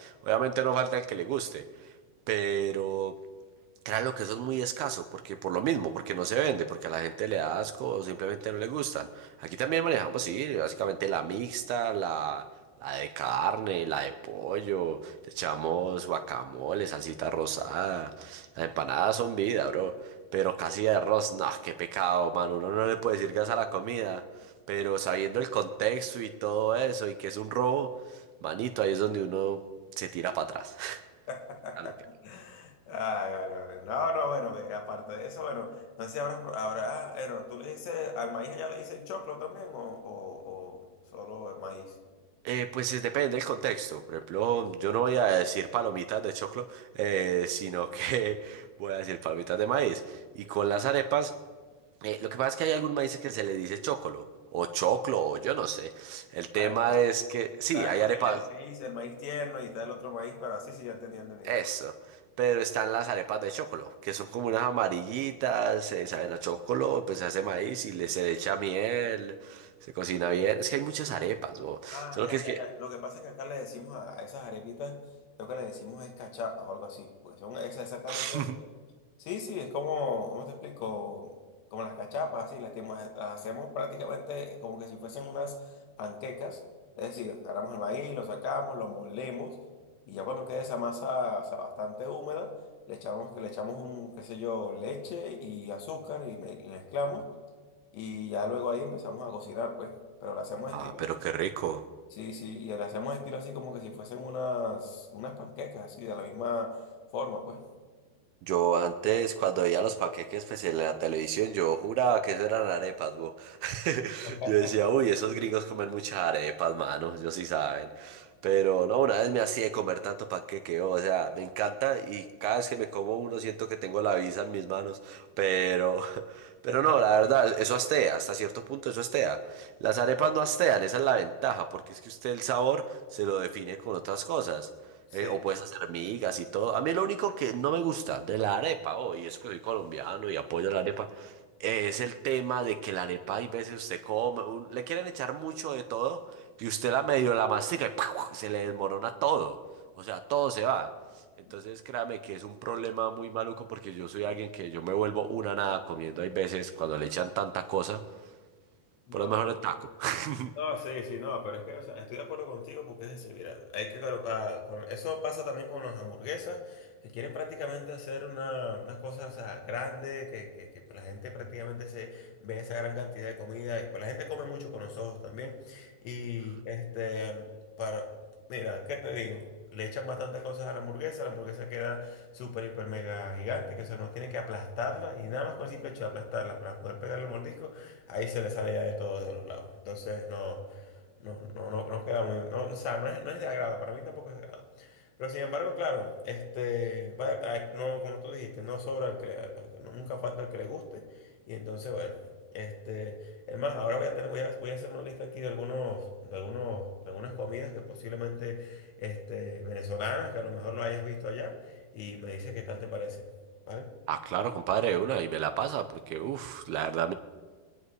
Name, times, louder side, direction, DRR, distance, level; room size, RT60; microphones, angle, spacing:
voice 1, 0.0-1.9 2.3-3.2 3.9-12.5 12.8-24.2 24.7-29.6 30.0-31.0 31.8-31.9 42.5-51.3 52.0-54.3 54.5-58.4 61.4-69.7 70.0-72.6 78.1-78.6 100.7-101.8 108.5-134.7 135.1-141.4 141.6-149.6 150.0-150.9 151.5-158.0 159.1-160.5 214.1-217.1, right 9 dB, 85° right, 8 dB, 2.4 m, -30 dB
voice 2, 31.3-31.9 32.2-40.8 41.1-41.9 56.5-56.7 57.7-61.6 71.9-75.0 75.4-78.4 79.2-81.3 81.7-85.6 86.0-86.6 87.0-89.6 90.1-92.5 92.9-97.3 97.9-101.0 102.2-106.8 107.1-107.6 114.2-114.7 126.7-126.8 135.1-135.4 151.5-151.6 159.1-159.3 160.6-177.5 177.8-178.1 178.5-179.5 179.7-190.9 191.2-201.0 201.5-202.2 202.5-213.3 213.7-213.9, left 4 dB, 85° left, 4 dB, 3.3 m, -36 dB
25.0 x 9.5 x 3.2 m, 1.4 s
omnidirectional pair, 5.0 m